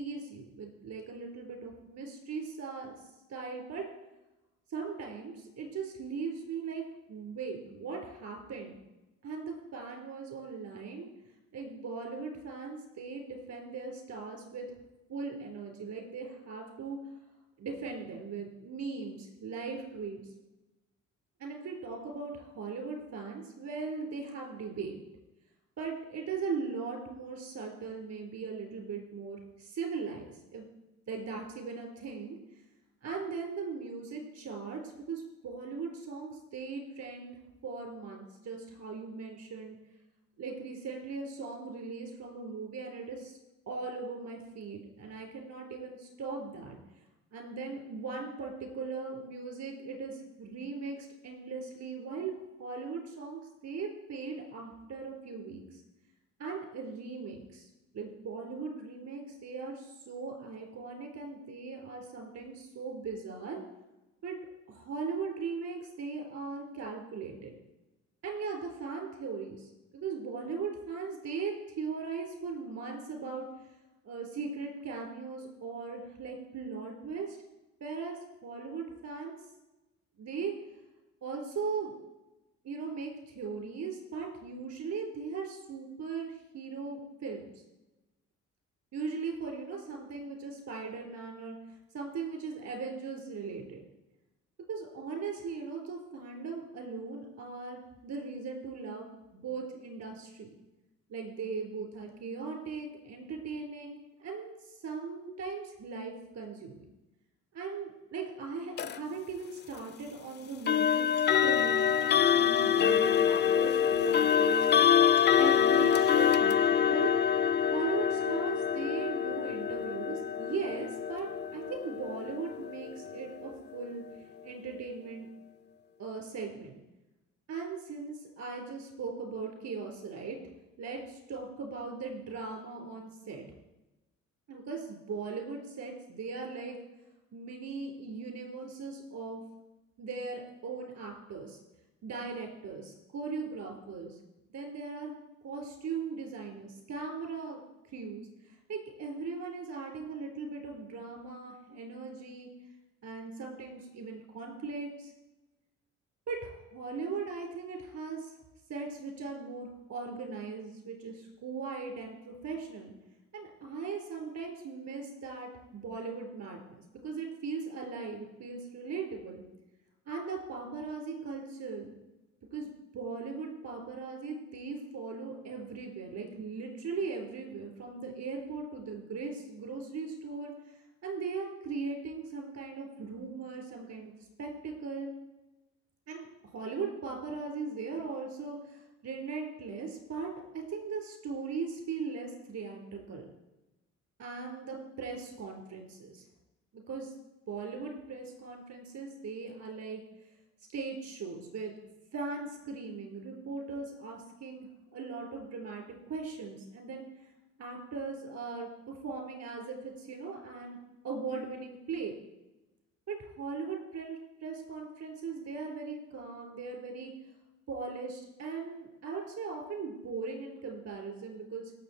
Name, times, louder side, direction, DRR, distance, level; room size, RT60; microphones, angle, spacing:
voice 1, 0.0-3.0 3.3-3.8 4.7-6.8 7.1-8.7 9.2-11.1 11.5-14.7 15.1-17.0 17.6-20.2 21.4-25.0 25.8-30.3 30.5-30.7 31.1-32.4 33.0-34.8 35.1-39.8 40.4-43.4 43.7-46.8 47.3-55.8 56.4-57.7 57.9-63.6 64.2-64.4 64.7-67.5 68.2-73.5 74.0-77.4 77.8-79.4 80.2-80.5 81.2-81.9 82.6-87.4 88.9-91.6 91.9-93.8 94.7-99.1 99.4-100.5 101.1-106.8 107.5-111.1 111.4-115.0 115.4-117.1 117.7-124.0 124.4-125.3 126.0-126.8 127.5-130.4 130.8-133.4 134.5-136.8 137.3-139.4 140.0-141.6 142.0-144.2 144.5-145.1 145.4-147.6 147.9-152.5 153.0-155.1 156.3-158.3 158.7-162.9 163.3-166.6 167.0-169.4 170.1-171.9 172.5-180.5 181.0-184.1 184.4-185.1 186.1-193.3 194.2-196.2 196.7-197.1 197.5-200.0 200.7-201.7 202.1-207.0 207.6-210.8 211.0-212.1 213.1-217.1 217.7-221.7, right 4 dB, 65° right, 2 dB, 3.9 m, -39 dB
sound 1, 108.8-109.0 110.7-123.5, left 8 dB, 35° left, 0.4 m, -26 dB
17.0 x 6.4 x 4.3 m, 1.0 s
cardioid pair, 90°, 30 cm